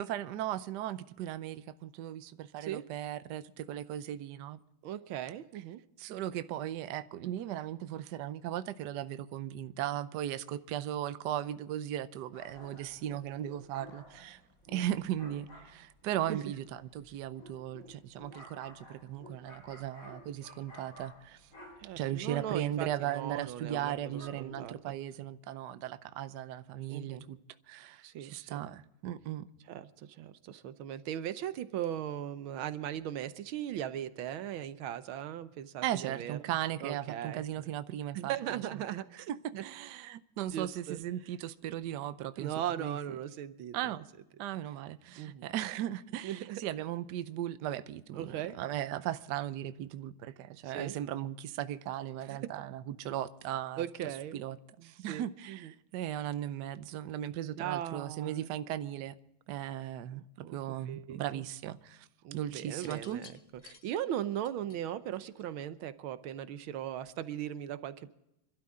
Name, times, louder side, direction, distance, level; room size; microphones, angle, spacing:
voice 1, 0.0-4.6 6.0-14.4 14.7-21.5 22.0-27.4 27.7-29.5 35.8-38.6 39.3-43.0 43.7-44.1 44.4-53.8 54.3-54.6 54.8-59.1 59.5-63.2, right 12 dB, 65° right, 1.2 m, -37 dB
voice 2, 4.8-5.8 14.7-14.8 16.3-16.4 21.8-24.9 26.9-27.2 28.0-28.6 29.7-36.4 36.8-37.4 38.1-39.6 40.5-41.0 42.4-44.0 45.2-45.5 46.2-46.6 48.1-48.6 50.7-51.0 52.2-52.4 53.8-54.4 54.8-55.7 57.5-58.5 60.1-60.6 60.9-61.4 62.2-63.3 63.6-68.1, right 11 dB, 85° right, 1.6 m, -38 dB
sound 1, 12.3-24.9, left 1 dB, 75° left, 5.5 m, -53 dB
sound 2, 62.7-65.8 66.9-67.3, left 7 dB, 55° left, 1.6 m, -56 dB
26.5 x 12.5 x 3.6 m
omnidirectional pair, 2.2 m